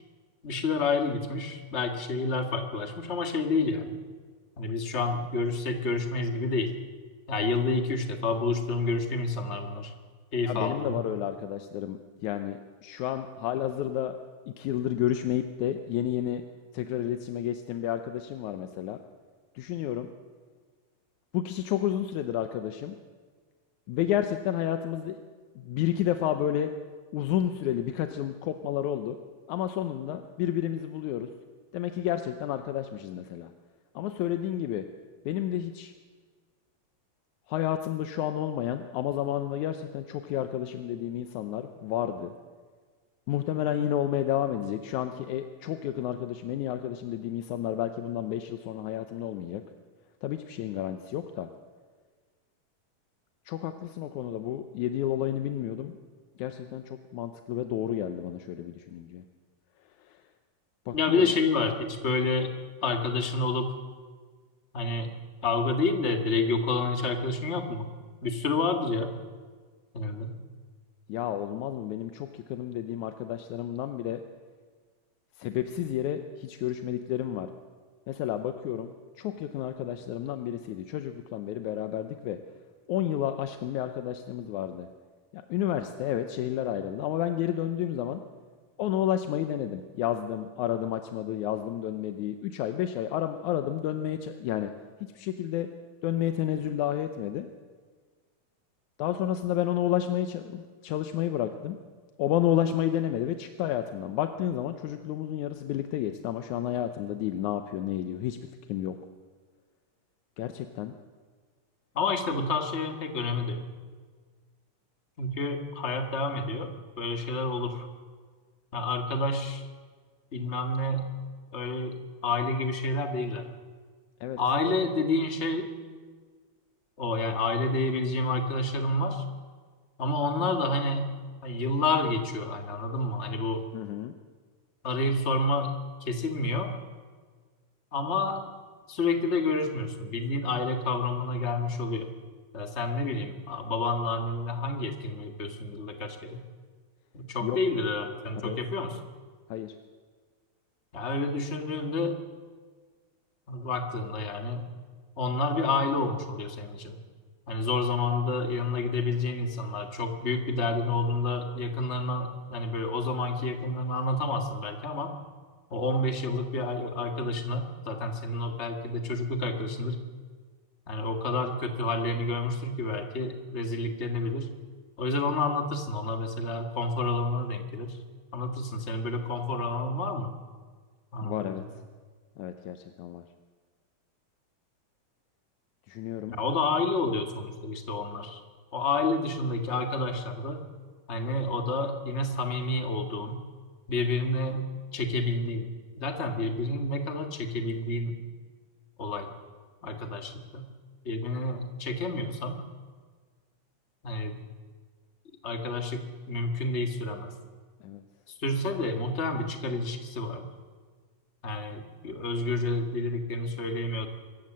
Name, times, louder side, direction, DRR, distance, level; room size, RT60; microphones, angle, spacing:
voice 1, 0.4-3.9 4.6-6.7 7.3-9.9 10.3-11.0 60.9-62.5 62.8-63.7 64.7-65.1 65.4-67.9 68.2-69.1 69.9-70.3 111.9-113.7 115.2-117.9 118.7-119.7 120.3-121.1 121.5-123.5 124.4-125.7 127.0-129.2 130.0-131.1 131.4-133.7 134.8-135.7 136.0-136.7 137.9-138.4 138.9-142.1 142.5-146.4 147.1-149.0 150.9-152.2 153.5-154.7 155.2-157.0 157.5-165.1 165.7-170.0 170.9-174.5 175.0-178.0 178.3-180.3 181.1-181.7 186.3-188.4 188.7-190.6 191.1-193.4 193.9-194.7 194.9-195.7 196.0-198.1 199.0-199.3 199.8-200.7 201.0-202.6 204.0-204.4 205.4-207.3 208.3-210.4 211.4-214.1, left 3 dB, 30° left, 5 dB, 1.3 m, -29 dB
voice 2, 10.5-14.2 14.5-16.4 16.7-19.0 19.6-20.1 21.3-23.0 23.9-25.2 25.6-26.7 27.1-29.2 29.5-31.3 31.7-33.5 34.0-34.9 35.3-35.9 37.5-42.3 43.3-49.6 50.2-51.5 53.5-56.0 56.4-59.2 60.1-60.2 60.9-61.2 71.1-74.2 75.4-77.5 78.1-78.9 79.2-82.4 82.9-84.9 85.3-88.2 88.8-94.7 95.0-95.7 96.0-97.5 99.0-101.8 102.2-108.4 108.7-109.0 110.4-110.9 124.2-124.4 133.7-134.1 147.4-147.6 148.4-148.6 149.5-149.7 181.2-181.6 182.4-183.2 185.9-186.4 207.8-208.0 208.6-208.7, left 11 dB, 75° left, 8 dB, 2.0 m, -31 dB
24.5 x 14.0 x 7.4 m, 1.5 s
omnidirectional pair, 3.8 m